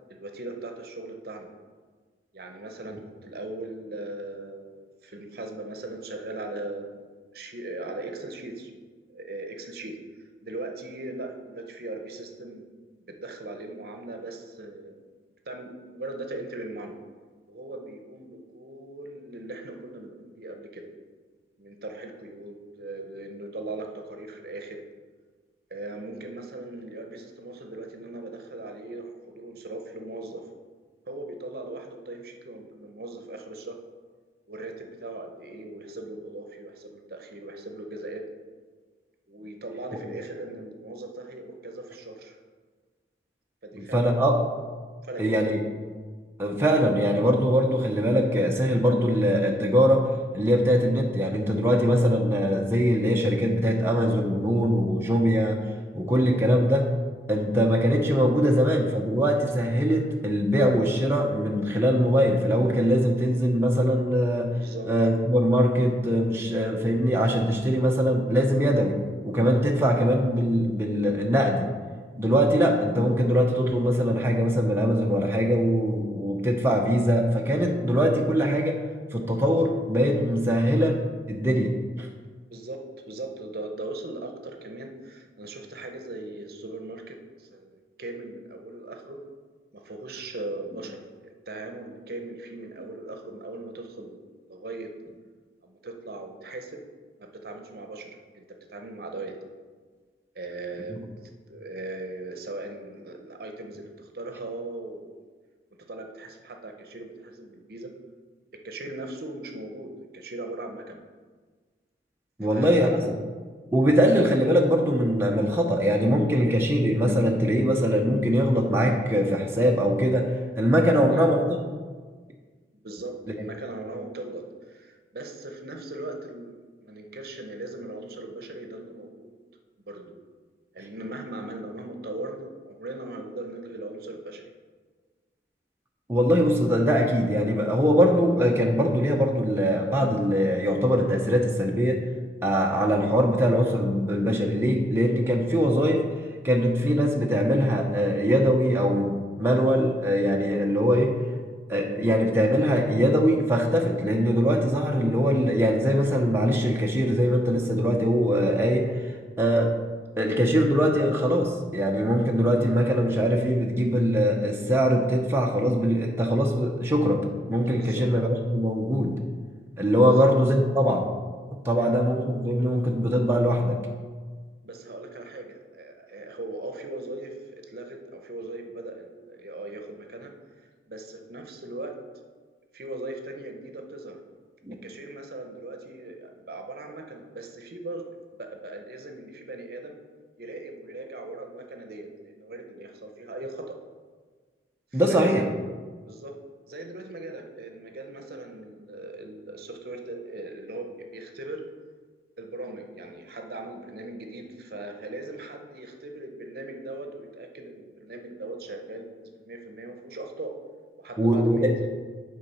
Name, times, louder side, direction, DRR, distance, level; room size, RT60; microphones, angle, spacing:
voice 1, 0.1-1.5 2.3-7.1 7.3-8.7 9.1-10.0 10.4-12.6 13.1-15.0 15.5-17.0 17.5-20.9 21.6-24.8 25.7-30.4 31.1-33.8 34.5-38.2 39.3-42.4 43.6-44.4 45.0-45.7 64.6-64.9 82.4-89.2 89.7-94.9 95.6-96.8 97.2-99.4 100.3-101.0 101.5-105.2 105.9-107.9 108.6-111.0 112.4-113.1 121.0-121.3 122.7-129.3 129.9-130.1 130.7-134.4 167.8-168.1 170.1-170.3 171.8-171.9 174.6-180.3 180.6-181.9 182.7-184.2 184.8-188.0 188.4-190.0 190.4-193.8 194.9-195.5 196.1-196.3 196.7-201.6 202.4-210.5 211.0-211.9, right 2 dB, 60° right, 4 dB, 0.8 m, -39 dB
voice 2, 43.8-44.4 45.2-45.6 46.4-50.1 50.3-55.6 55.9-56.9 57.3-64.6 64.9-69.0 69.2-71.7 72.2-78.8 79.1-81.0 81.3-82.1 100.9-101.0 112.4-113.2 113.7-121.6 123.4-123.5 136.1-142.0 142.4-146.1 146.4-151.2 151.7-159.7 160.2-169.2 169.8-171.1 171.6-173.8 184.6-184.8 194.9-195.4 211.2-211.7, equal, 15° right, 0 dB, 0.6 m, -22 dB
8.7 x 3.8 x 5.5 m, 1.5 s
head